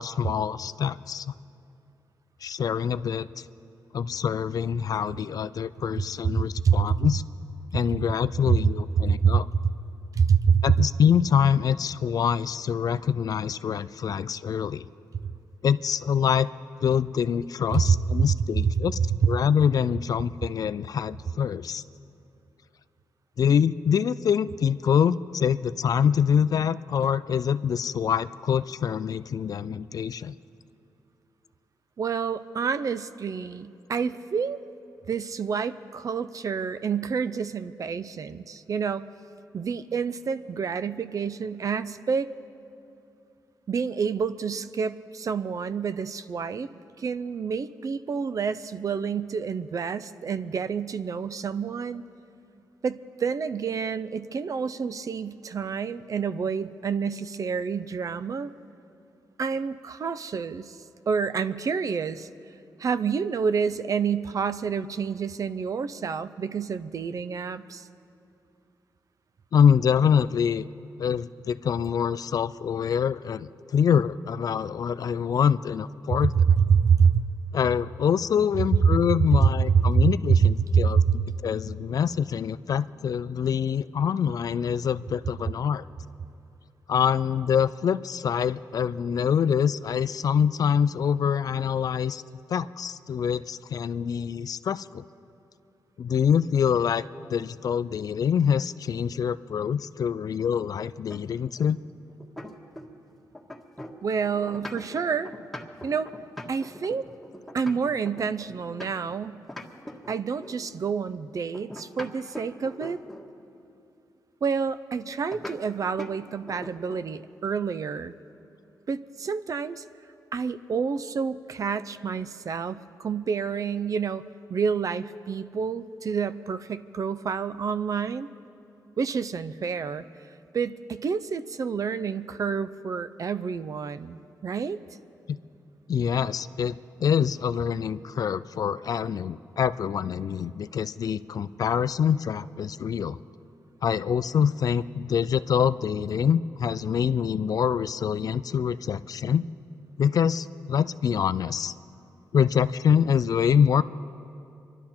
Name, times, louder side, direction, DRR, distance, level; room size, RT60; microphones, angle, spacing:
voice 1, 0.0-1.3 2.4-3.3 3.9-7.2 7.7-9.4 10.6-14.9 15.6-16.5 16.8-19.0 19.3-21.8 23.4-30.3 69.5-70.7 71.0-76.3 77.5-81.0 81.4-85.8 86.9-92.2 92.5-95.0 96.0-97.0 97.3-101.8 135.3-135.4 135.9-143.2 143.8-149.4 150.0-151.7 152.3-153.8, left 7 dB, 60° left, 15 dB, 0.4 m, -25 dB
voice 2, 6.3-7.0 7.7-7.8 8.5-8.6 9.1-9.4 10.1-10.9 17.7-18.0 19.2-19.3 32.0-34.6 35.1-39.1 39.5-42.3 43.7-46.7 47.0-52.0 52.8-58.5 59.4-60.8 61.1-62.3 62.8-67.9 76.3-77.2 78.9-79.0 79.4-81.2 104.0-105.3 105.8-106.1 106.5-107.1 107.5-109.4 110.1-113.0 114.4-118.1 118.9-119.8 120.3-128.3 129.0-130.0 130.5-134.2 134.4-134.8, right 6 dB, 55° right, 14 dB, 0.5 m, -27 dB
sound 1, 101.1-103.1 103.3-109.2 109.5-110.6 111.5-113.3 115.3-115.6 116.0-116.2 116.5-117.1, left 1 dB, 5° left, 1.7 m, -41 dB
25.0 x 12.0 x 4.4 m, 2.7 s
cardioid pair, 75°, 7 cm